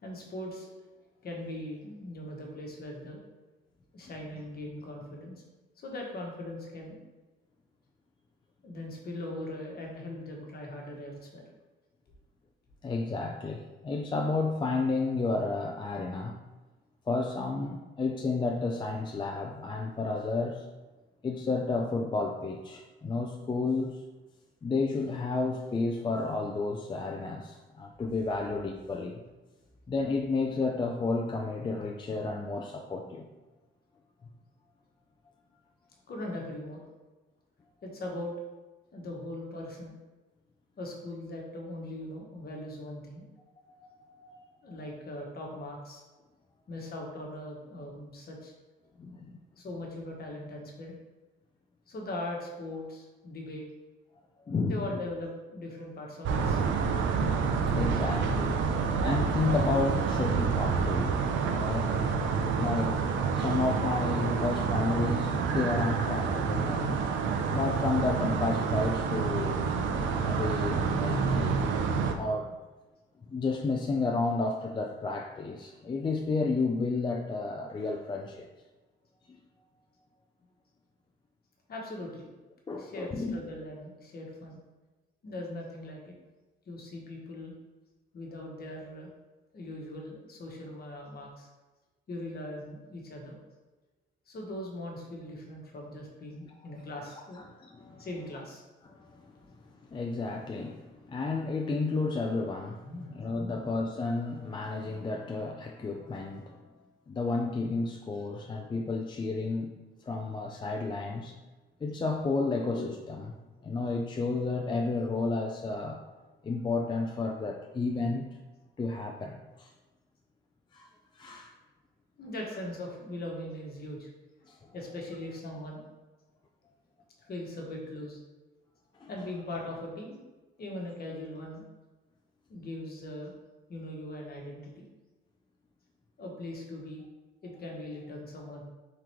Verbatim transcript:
And sports can be, you know, the place where the shine and gain confidence. So that confidence can then spill over uh, and help them try harder elsewhere. Exactly. It's about finding your uh, arena. For some, it's in that uh, science lab, and for others, it's at a football pitch. You know, schools they should have space for all those arenas uh, to be valued equally. Then it makes that a whole community richer and more supportive. Couldn't agree more. It's about the whole person. A school that only, you know, values one thing, like uh, top marks, miss out on a, um, such so much, you know, talent and spirit. So the art, sports, debate, they all develop different parts of us. Exactly. And think about social conflict. Uh, like some of my best memories, they are not from, not from the bus rides to the or just messing around after that practice. It is where you build that uh, real friendships. Absolutely. Shared struggle and shared fun. There's nothing like it. You see people without their uh, usual social ma- marks. You rely on each other. So those bonds feel different from just being in a class, uh, same class. Exactly. And it includes everyone. You know, the person managing that uh, equipment, the one keeping scores, and people cheering from uh, sidelines. It's a whole ecosystem. You know, it shows that every role has uh, importance for that event to happen. That sense of belonging is huge, especially if someone feels a bit loose. And being part of a team, even a casual one, gives uh, you know you an identity, a place to be. It can really turn someone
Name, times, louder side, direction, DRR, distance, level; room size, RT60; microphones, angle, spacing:
voice 1, 0.0-0.7 1.2-3.2 3.9-5.3 5.8-7.0 8.6-11.4 36.1-36.8 37.8-38.3 38.9-39.9 40.8-43.3 44.1-46.0 46.7-48.5 49.6-51.0 51.9-53.6 54.6-56.6 81.7-82.3 82.8-84.6 85.2-86.1 86.7-87.5 88.1-89.1 89.5-91.5 92.1-93.4 94.3-97.4 98.0-98.6 102.8-103.1 103.3-103.6 122.2-124.1 124.7-125.8 127.3-128.2 129.1-130.2 130.6-131.6 132.5-133.3 133.7-134.8 136.2-137.0 137.4-138.6, left 1 dB, 50° left, -1 dB, 1.3 m, -40 dB
voice 2, 12.8-16.4 17.1-20.7 21.2-24.0 24.6-29.2 29.9-33.2 43.7-44.0 49.0-49.3 54.5-54.8 57.7-58.6 59.0-61.1 61.4-61.9 62.5-63.0 63.3-67.0 67.5-69.6 70.0-72.6 73.3-78.5 82.7-83.4 96.5-96.6 97.4-98.1 98.9-99.3 99.9-106.6 107.1-109.7 110.0-111.4 111.8-113.3 113.6-116.0 116.4-118.3 118.8-119.7 120.7-120.9 121.2-121.5 124.5-124.6 129.0-129.1, left 3 dB, 25° left, 3 dB, 0.4 m, -32 dB
Ambience Berlin Rooftop, 56.2-72.1, right 5 dB, 75° right, 0.5 m, -28 dB
3.8 x 3.0 x 4.5 m, 1.2 s
cardioid pair, 90°, 20 cm